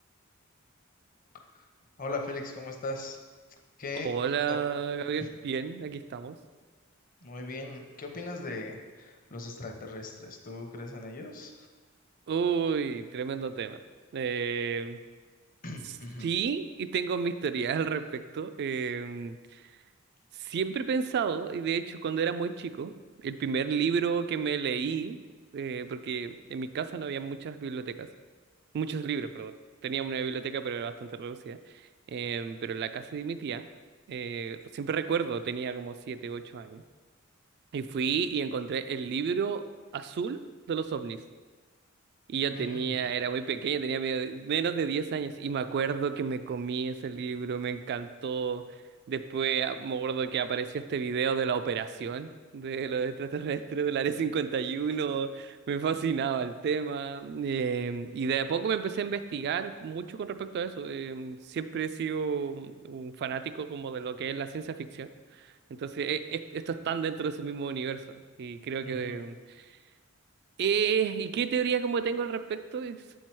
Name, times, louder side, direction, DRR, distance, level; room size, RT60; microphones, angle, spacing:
voice 1, 2.0-3.2 3.8-4.1 4.5-4.6 7.2-11.5 15.6-16.3 42.5-42.9 68.8-69.2, left 2 dB, 40° left, 4 dB, 0.8 m, -39 dB
voice 2, 3.9-6.4 12.3-13.8 14.1-15.0 15.8-19.6 20.4-22.9 23.2-25.2 25.5-28.1 28.7-29.5 29.8-31.6 32.1-33.7 34.1-36.8 37.7-39.6 39.9-40.4 40.7-41.2 42.3-48.6 49.1-65.1 65.4-69.7 70.6-73.0, right 6 dB, 50° right, 11 dB, 0.3 m, -31 dB
7.5 x 4.5 x 4.5 m, 1.4 s
head